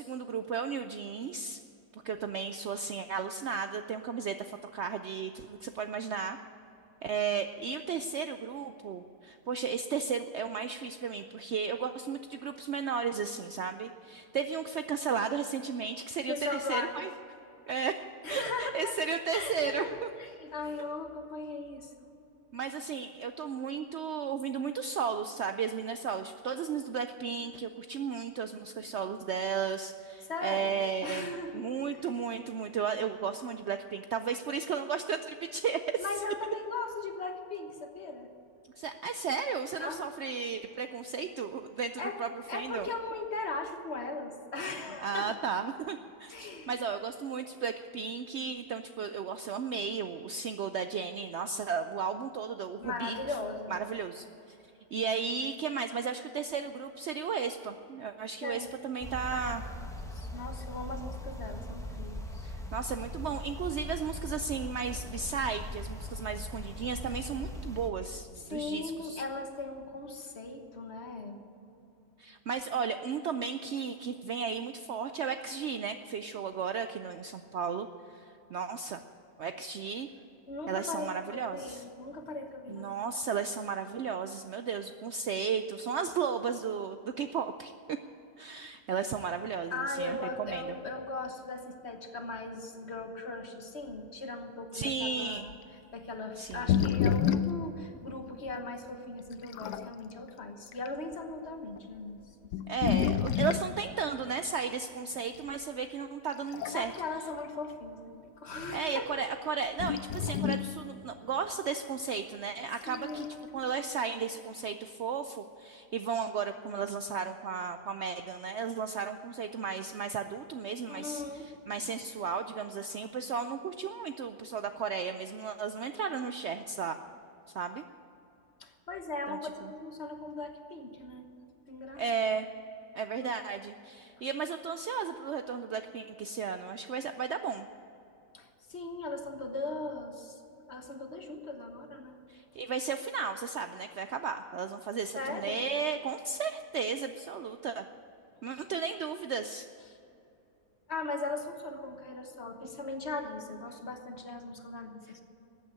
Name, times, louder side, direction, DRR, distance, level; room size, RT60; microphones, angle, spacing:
voice 1, 0.0-1.6 1.9-6.4 7.0-17.1 17.7-18.0 18.3-20.1 22.5-36.1 38.8-42.9 45.0-53.4 53.7-54.6 54.9-59.6 62.4-69.2 72.2-79.0 79.4-80.1 80.7-81.8 82.7-88.0 88.4-90.8 94.7-95.4 96.4-96.7 102.7-106.9 108.7-113.3 113.5-127.0 127.5-127.8 129.3-129.7 132.0-132.5 132.9-137.7 142.3-147.8 148.4-149.7, right 6 dB, 90° right, 9 dB, 0.6 m, -34 dB
voice 2, 16.3-16.9 18.2-18.9 19.3-21.9 30.2-32.0 36.0-38.3 39.8-40.1 42.0-42.2 42.5-45.3 46.3-46.7 52.8-53.8 58.4-58.7 59.3-59.5 59.8-62.5 68.4-71.4 80.5-82.9 89.7-95.5 95.9-102.2 106.7-109.1 112.8-113.7 120.9-121.5 128.6-131.3 131.7-132.0 133.2-133.3 138.3-140.4 140.7-142.2 145.2-145.6 148.6-148.7 149.9-150.0 150.9-155.2, left 3 dB, 45° left, 5 dB, 1.3 m, -38 dB
sound 1, 59.0-67.9, left 1 dB, ahead, 0.9 m, -40 dB
sound 2, 95.5-95.6 96.5-97.7 98.5-98.6 99.3-99.9 100.7-100.9 101.8-101.9 102.5-103.7 105.4-105.5 106.3-107.0 107.4-107.5 109.8-110.8 112.8-113.4, left 9 dB, 85° left, 1.2 m, -29 dB
14.0 x 9.1 x 8.7 m, 2.9 s
omnidirectional pair, 1.8 m